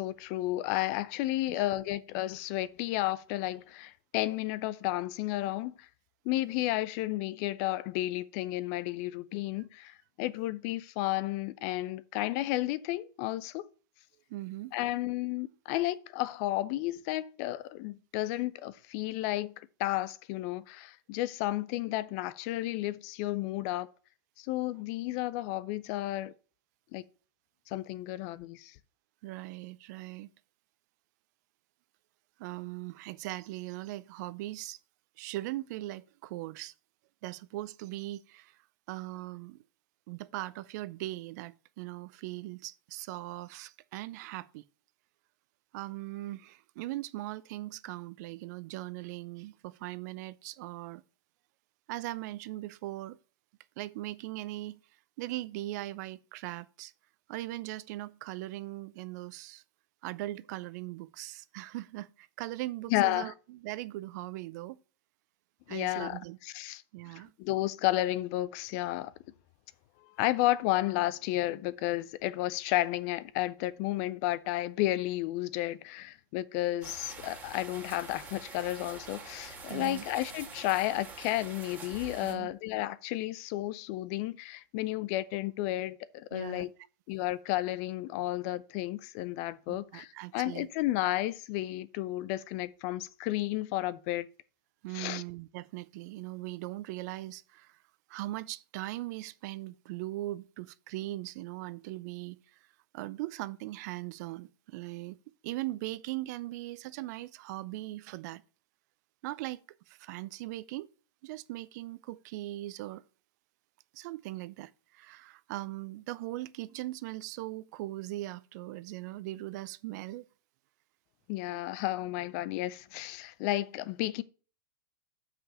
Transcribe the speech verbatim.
So true. I actually uh, get uh, sweaty after like ten minutes of dancing around. Maybe I should make it a daily thing in my daily routine. It would be fun and kind of healthy thing also. Mm-hmm. And I like a hobbies that uh, doesn't uh, feel like task, you know, just something that naturally lifts your mood up. So these are the hobbies are like something good hobbies. Right, right. Um, exactly. You know, like hobbies shouldn't feel like chores. They're supposed to be um, the part of your day that you know feels soft and happy. Um, even small things count, like you know, journaling for five minutes, or as I mentioned before, like making any little D I Y crafts, or even just you know coloring in those adult coloring books. Coloring books is a Yeah, very good hobby, though. yeah. Excellent. Yeah. Those coloring books, yeah. I bought one last year because it was trending at, at that moment, but I barely used it because uh, I don't have that much colors also. Like I should try again maybe. Uh, they are actually so soothing when you get into it, uh, Yeah. like you are coloring all the things in that book. Yeah, And it's a absolutely. nice way to disconnect from screen for a bit. Mm, definitely. You know, we don't realize how much time we spend glued to screens, you know, until we uh, do something hands on. Like, even baking can be such a nice hobby for that. Not like fancy baking, just making cookies or something like that. Um, the whole kitchen smells so cozy afterwards, you know, due to the smell. Yeah, oh my God, yes. Like baking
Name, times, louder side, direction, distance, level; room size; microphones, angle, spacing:
voice 1, 0.0-5.9 6.2-13.7 14.7-23.9 24.4-26.3 26.9-27.0 27.7-28.7 62.9-63.3 65.7-66.8 67.4-69.1 70.2-86.7 87.1-94.3 94.9-95.2 121.3-124.2, left 16 dB, 45° left, 0.6 m, -32 dB
voice 2, 14.3-14.7 29.2-30.3 32.4-34.8 35.2-36.7 37.2-38.6 38.9-39.6 40.1-44.6 45.7-51.0 51.9-53.2 53.8-54.8 55.2-56.9 57.3-59.6 60.0-64.8 65.7-66.4 66.9-67.3 79.7-80.1 82.2-82.5 86.3-86.7 89.7-90.7 94.8-97.8 98.1-102.4 102.9-105.2 105.4-108.4 109.2-109.6 109.9-110.9 111.2-113.0 113.9-120.2 121.5-121.6, right 17 dB, 50° right, 0.6 m, -40 dB
Rain - Moderate rain, 76.8-82.3, right 4 dB, 15° right, 2.4 m, -46 dB
6.2 x 5.1 x 6.7 m
hypercardioid pair, 130°, 12 cm